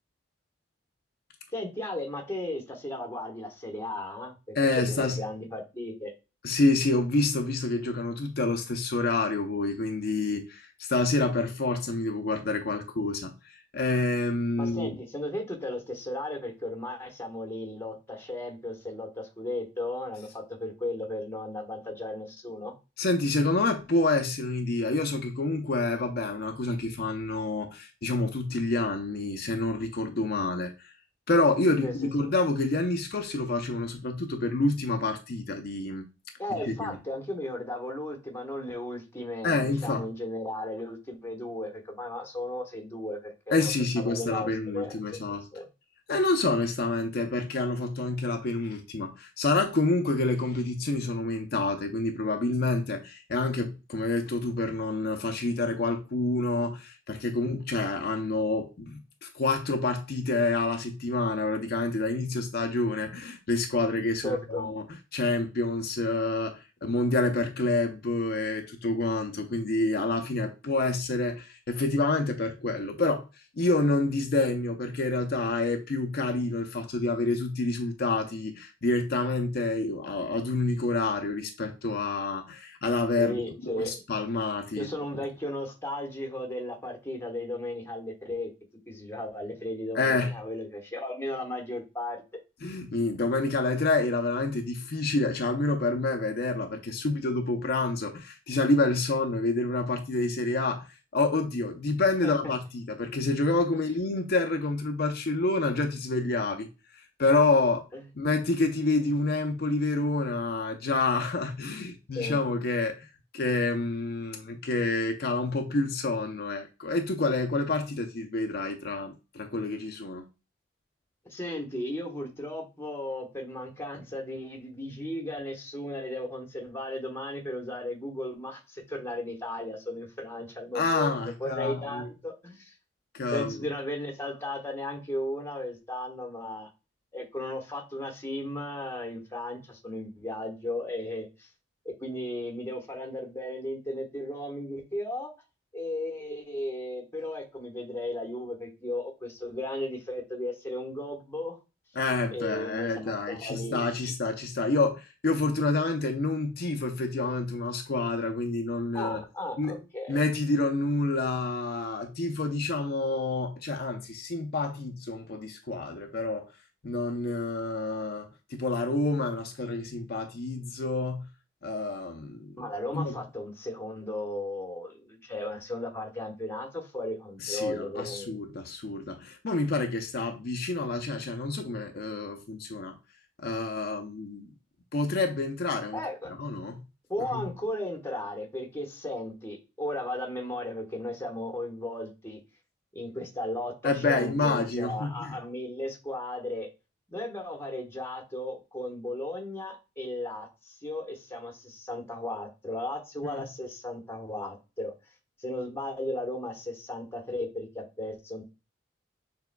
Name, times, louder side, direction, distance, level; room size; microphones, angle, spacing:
voice 1, 1.5-6.1 14.6-22.7 31.8-31.9 32.2-32.3 36.4-43.6 44.0-44.5 44.7-45.2 45.5-45.7 64.2-64.7 83.2-84.0 84.7-88.5 88.9-92.2 102.2-102.3 103.7-103.8 107.9-108.0 112.1-112.4 121.3-132.7 133.3-136.7 137.1-141.5 141.8-145.3 145.7-151.6 152.3-154.1 158.9-160.2 172.6-178.4 185.9-186.3 187.1-192.4 192.9-196.7 197.1-204.9 205.4-208.4, left 1 dB, 15° left, 1.2 m, -35 dB
voice 2, 4.6-5.2 6.4-15.0 23.0-30.9 31.3-36.1 36.5-37.0 39.4-40.1 43.5-45.4 46.1-84.9 89.9-90.4 92.6-100.9 101.1-106.7 106.9-107.8 108.2-113.1 113.3-120.3 130.7-132.1 133.1-133.6 152.0-159.2 159.6-159.8 160.1-166.5 166.8-171.3 171.6-172.6 172.9-173.2 177.4-183.0 183.4-184.5 184.9-186.0 186.3-186.9 187.2-187.5 193.8-195.4 203.3-203.4, left 3 dB, 55° left, 0.6 m, -28 dB
6.9 x 3.5 x 2.2 m
head